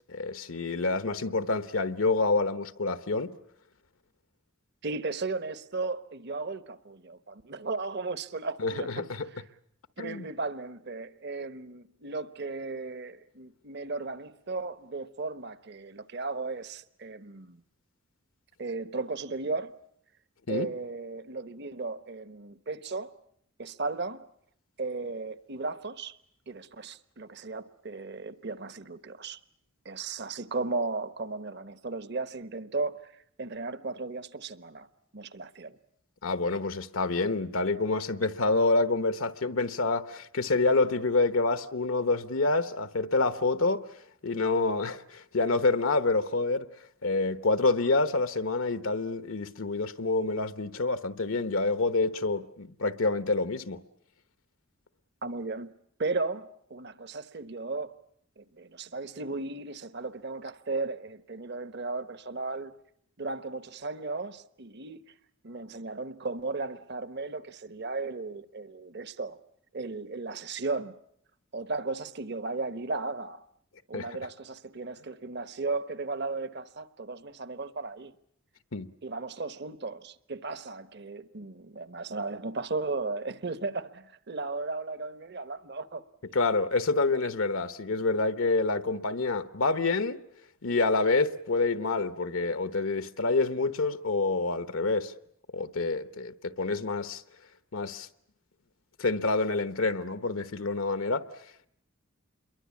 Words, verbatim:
Eh, si le das más importancia al yoga o a la musculación. Si te soy honesto, yo hago el capullo cuando hago musculación, principalmente. Eh, lo que me lo organizo de forma que lo que hago es eh, eh, tronco superior, ¿Mm? eh, lo divido en pecho, espalda eh, y brazos, y después lo que sería eh, piernas y glúteos. Es así como, como me organizo los días e intento entrenar cuatro días por semana, musculación. Ah, bueno, pues está bien. Tal y como has empezado la conversación, pensaba que sería lo típico de que vas uno o dos días a hacerte la foto y no, ya no hacer nada, pero joder, eh, cuatro días a la semana y tal, y distribuidos como me lo has dicho, bastante bien. Yo hago, de hecho, prácticamente lo mismo. Ah, muy bien. Pero una cosa es que yo eh, lo sepa distribuir y sepa lo que tengo que hacer. He tenido de entrenador personal durante muchos años y me enseñaron cómo organizarme lo que sería el, el esto, el, el, la sesión. Otra cosa es que yo vaya allí y la haga. Una de las cosas que tiene es que el gimnasio que tengo al lado de casa, todos mis amigos van ahí. Y vamos todos juntos. ¿Qué pasa? Que más de una vez no paso la hora o la hora y media hablando. Claro, eso también es verdad. Sí que es verdad que la compañía va bien y a la vez puede ir mal, porque o te distraes muchos o al revés, o te, te, te pones más, más centrado en el entreno, ¿no? Por decirlo de una manera.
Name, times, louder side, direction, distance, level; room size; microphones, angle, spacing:
voice 1, 0.1-3.3 8.6-9.3 10.0-10.3 20.5-20.7 36.2-46.7 47.0-53.8 73.9-74.1 78.7-78.9 86.3-90.2 90.6-95.1 95.5-97.2 97.7-98.1 99.0-101.2, left 3 dB, 75° left, 1.1 m, -27 dB
voice 2, 4.8-9.1 10.0-17.6 18.6-19.7 20.5-23.2 23.6-24.3 24.8-26.2 26.5-29.4 29.8-33.1 33.4-34.9 35.1-35.8 55.2-55.7 56.0-57.9 58.4-62.7 63.2-65.1 65.4-69.4 69.7-71.0 71.5-73.4 73.9-78.1 79.0-86.0, right 3 dB, 55° right, 1.0 m, -35 dB
27.5 x 23.0 x 8.5 m
head